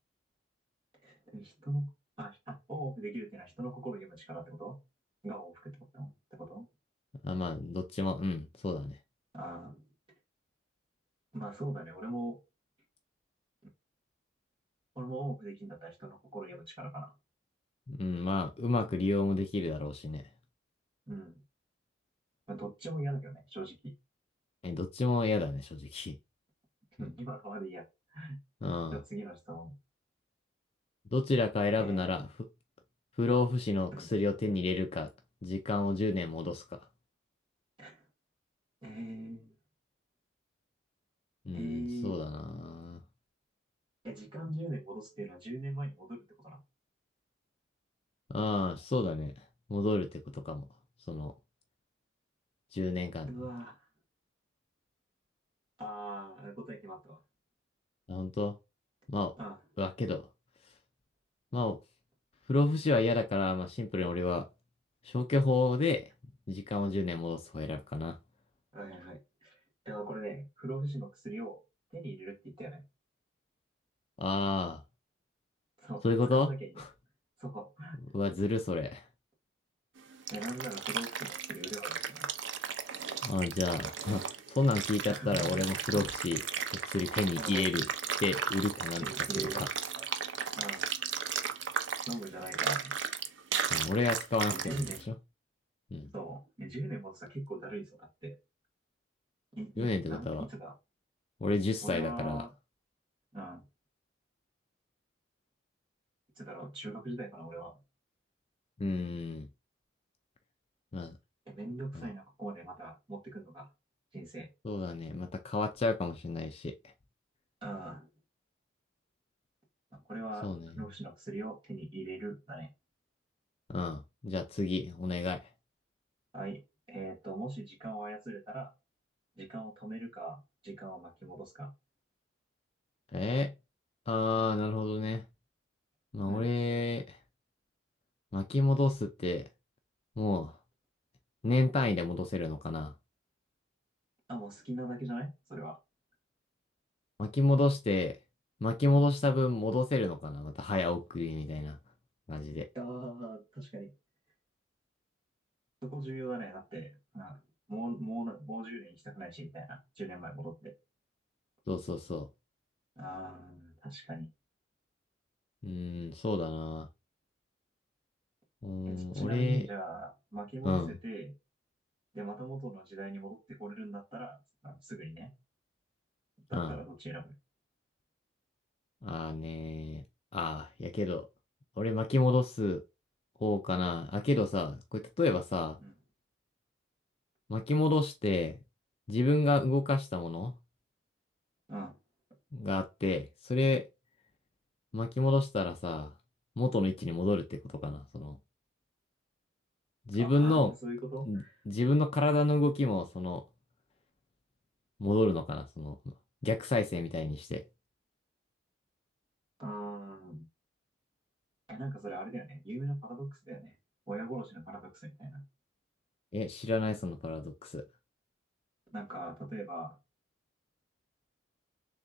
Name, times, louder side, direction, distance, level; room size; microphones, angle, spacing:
voice 1, 1.0-1.9 2.2-4.8 5.2-6.7 9.3-9.9 11.3-12.4 15.0-17.1 21.1-21.4 22.5-23.9 27.0-27.8 28.1-28.4 28.9-29.7 31.8-32.2 33.9-34.1 37.8-38.0 38.8-39.6 41.5-42.2 44.0-46.6 53.3-53.8 55.8-57.2 59.4-59.6 68.7-69.6 69.9-71.6 71.9-72.8 75.8-76.0 76.3-76.8 77.4-78.0 80.3-82.3 85.1-86.0 87.4-87.8 89.0-89.6 89.9-90.1 90.6-90.9 92.1-92.9 94.5-95.2 96.1-98.4 99.5-100.7 101.8-102.5 103.3-103.7 106.4-107.8 111.5-113.7 114.1-114.5 117.6-118.1 120.1-122.7 126.3-126.6 126.9-128.7 129.4-131.7 136.3-136.5 144.3-145.8 152.7-153.9 155.8-157.4 157.7-160.7 163.0-164.3 168.9-171.3 172.1-174.4 174.6-175.3 176.5-177.3 185.8-185.9 191.7-191.9 200.2-201.6 209.6-210.5 211.7-213.8 214.1-215.4 218.9-220.0, right 1 dB, 25° right, 2.2 m, -41 dB
voice 2, 7.2-9.0 17.9-20.3 24.6-26.2 28.6-29.0 31.1-32.3 33.2-35.1 35.4-36.8 41.5-43.0 48.3-49.4 49.7-50.7 51.1-51.3 52.7-53.3 58.1-58.6 59.1-59.3 59.8-60.2 61.5-61.8 62.5-64.5 65.0-66.0 66.5-68.2 74.2-74.8 76.0-76.9 78.1-79.0 83.2-84.2 84.5-86.4 86.8-87.9 88.2-89.0 89.4-89.7 93.7-95.1 95.9-96.1 99.8-100.4 101.4-102.4 108.8-109.5 110.9-111.2 111.9-112.1 114.6-116.7 120.4-120.7 123.7-125.5 133.1-133.5 134.1-135.2 136.1-137.2 138.3-139.5 140.2-140.6 141.4-142.9 147.2-148.2 148.6-151.8 152.3-152.7 161.7-162.3 165.6-166.9 168.6-169.7 170.6-171.0 176.5-176.8 179.0-180.0 180.3-181.3 181.8-182.8 183.4-185.8 187.5-188.5 189.1-190.5 192.5-193.9 194.9-196.1 196.6-198.4 200.1-200.7 201.3-203.4 205.0-206.0 206.4-207.6 216.3-217.8, left 2 dB, 30° left, 0.4 m, -31 dB
sound 1, 80.0-95.0, right 7 dB, 70° right, 0.5 m, -35 dB
3.5 x 3.4 x 2.5 m
head